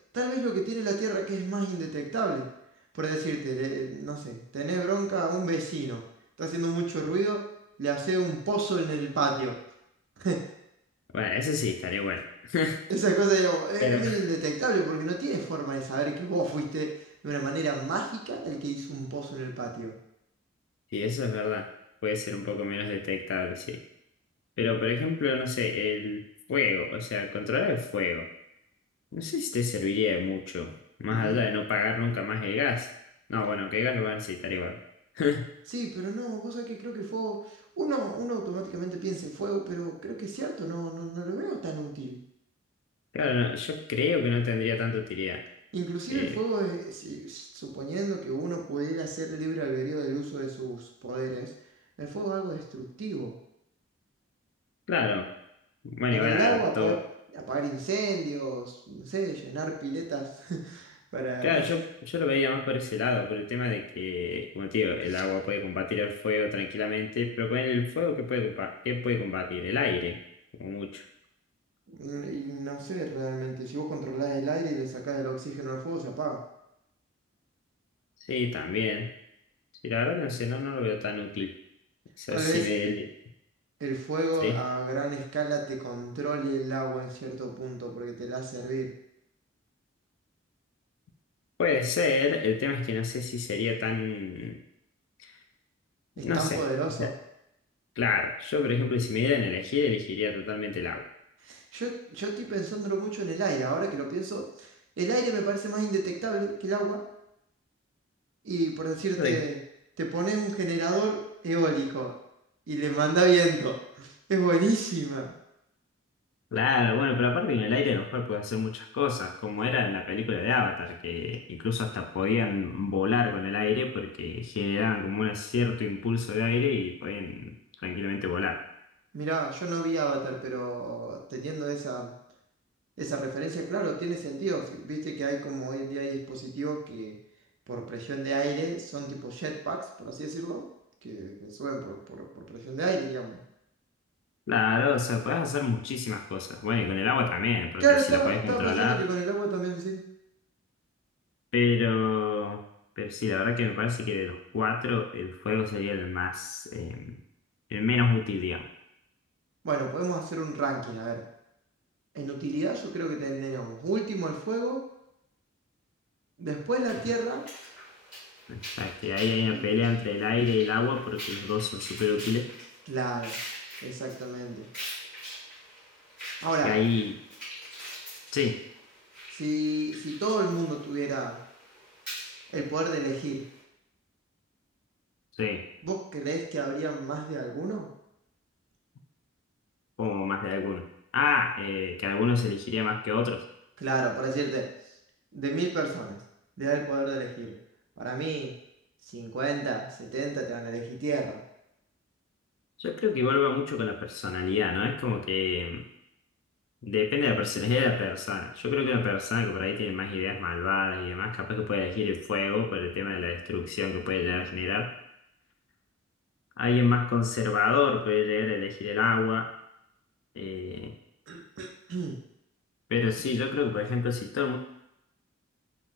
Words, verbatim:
Tal vez lo que tiene la Tierra que es más indetectable, por decirte, no sé, tenés bronca a un vecino, está haciendo mucho ruido, le hace un pozo en el patio. Bueno, eso sí, estaría bueno. Esa cosa digo, es Pero... muy indetectable porque no tiene forma de saber que vos fuiste de una manera mágica el que hizo un pozo en el patio. Sí, eso es verdad. Puede ser un poco menos detectable, sí. Pero, por ejemplo, no sé, el fuego, o sea, controlar el fuego. No sé si te serviría de mucho, más allá de no pagar nunca más el gas. No, bueno, que el gas lo van a necesitar igual. Sí, pero no, cosa que creo que fuego... Uno, uno automáticamente piensa en fuego, pero creo que es cierto, no, no, no lo veo tan útil. Claro, no, yo creo que no tendría tanta utilidad. Inclusive eh... el fuego, es, si, suponiendo que uno pudiera hacer libre albedrío del uso de sus poderes, el fuego es algo destructivo. Claro. Bueno, igual el agua, todo... apagar, apagar incendios, no sé, llenar piletas para... Claro, yo, yo lo veía más por ese lado, por el tema de que, como te digo, el agua puede combatir el fuego tranquilamente, pero con el fuego, ¿qué puede, qué puede combatir? El aire, como mucho. Y no sé realmente, si vos controlás el aire y le sacás el oxígeno al fuego, se apaga. Sí, también. Sí, la verdad no sé, no, no lo veo tan útil. O sea, si me... El fuego, sí, a gran escala te controle el agua en cierto punto porque te la hace hervir. Puede ser, el tema es que no sé si sería tan... ¿Es no tan sé. poderoso? Claro, yo por ejemplo si me dieran a elegir, elegiría totalmente el agua. Yo, yo estoy pensándolo mucho en el aire, ahora que lo pienso, el aire me parece más indetectable que el agua. Y por decirte, sí, te pones un generador eólico y le manda viento. Es buenísima. Claro, bueno, pero aparte en el aire a lo mejor puede hacer muchas cosas, como era en la película de Avatar, que incluso hasta podían volar con el aire porque generaban como un cierto impulso de aire y podían tranquilamente volar. Mirá, yo no vi Avatar, pero teniendo esa, esa referencia, claro, tiene sentido. Viste que hay como hoy en día hay dispositivos que por presión de aire son tipo jetpacks, por así decirlo, que, que suben por, por, por presión de aire, digamos. Claro, o sea, podés hacer muchísimas cosas. Bueno, y con el agua también, porque claro, si la podés controlar. Con el agua también, sí. Pero, pero sí, la verdad que me parece que de los cuatro, el fuego sería el más, eh, el menos útil, digamos. Bueno, podemos hacer un ranking, a ver. En utilidad yo creo que tenemos último el fuego, después la tierra. Exacto, ahí hay una pelea entre el aire y el agua porque los dos son súper útiles. Claro, exactamente. Ahora, ahí... sí. Si, si todo el mundo tuviera el poder de elegir, sí, ¿vos creés que habría más de alguno? ¿Cómo más de alguno? Ah, eh, que algunos elegiría más que otros. Claro, por decirte, de mil personas, le da el poder de elegir. Para mí, cincuenta, setenta te van a elegir tierra. Yo creo que igual va mucho con la personalidad, ¿no? Es como que depende de la personalidad de la persona. Yo creo que una persona que por ahí tiene más ideas malvadas y demás, capaz que puede elegir el fuego por el tema de la destrucción que puede llegar a generar. Alguien más conservador puede llegar a elegir el agua. Eh, pero sí, yo creo que por ejemplo si todo el mundo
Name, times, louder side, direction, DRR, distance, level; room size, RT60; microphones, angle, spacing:
voice 1, 0.1-2.5 2.9-6.0 6.4-7.4 7.8-9.6 10.2-10.5 12.9-16.9 17.2-19.9 31.1-31.4 35.7-37.4 37.8-42.2 45.7-51.5 52.0-53.4 56.1-57.0 57.3-61.7 71.9-76.4 82.3-82.7 83.8-88.9 96.2-97.1 101.4-104.7 105.0-107.0 108.4-109.6 110.0-112.1 112.7-115.3 129.1-132.1 133.0-137.2 137.7-140.7 141.0-143.4 147.8-150.1 159.6-161.2 162.1-164.8 166.4-167.4 169.5-169.6 172.9-173.4 173.8-174.7 176.4-176.8 179.3-181.4 182.5-183.5 185.8-187.9 193.8-194.7 195.3-196.2 196.6-197.6 198.0-198.5 199.1-201.4 221.3-222.2, right 3 dB, 85° right, 2 dB, 0.5 m, -30 dB
voice 2, 11.1-12.8 13.8-14.2 20.9-21.7 22.0-23.8 24.6-28.3 29.1-32.9 33.3-34.8 35.2-35.5 43.1-45.4 46.1-46.4 54.9-55.3 55.8-57.0 61.4-70.2 70.6-71.0 78.3-79.1 79.8-81.5 82.2-83.1 84.4-84.6 91.6-94.6 95.2-95.3 96.2-96.6 97.0-97.1 98.0-101.0 109.2-109.4 116.5-127.5 127.8-128.6 144.5-149.0 151.5-152.6 153.0-157.2 157.7-158.6 168.5-172.5 176.6-177.1 178.3-178.6 185.4-185.6 190.0-190.8 191.1-193.4 202.8-205.8 206.8-214.9 216.6-219.5 220.4-220.9 222.9-224.6, left 5 dB, 90° left, 6 dB, 0.4 m, -28 dB
sound 1, 166.9-183.6, equal, 5° right, 1.4 m, -44 dB
3.7 x 2.2 x 2.4 m, 0.79 s
head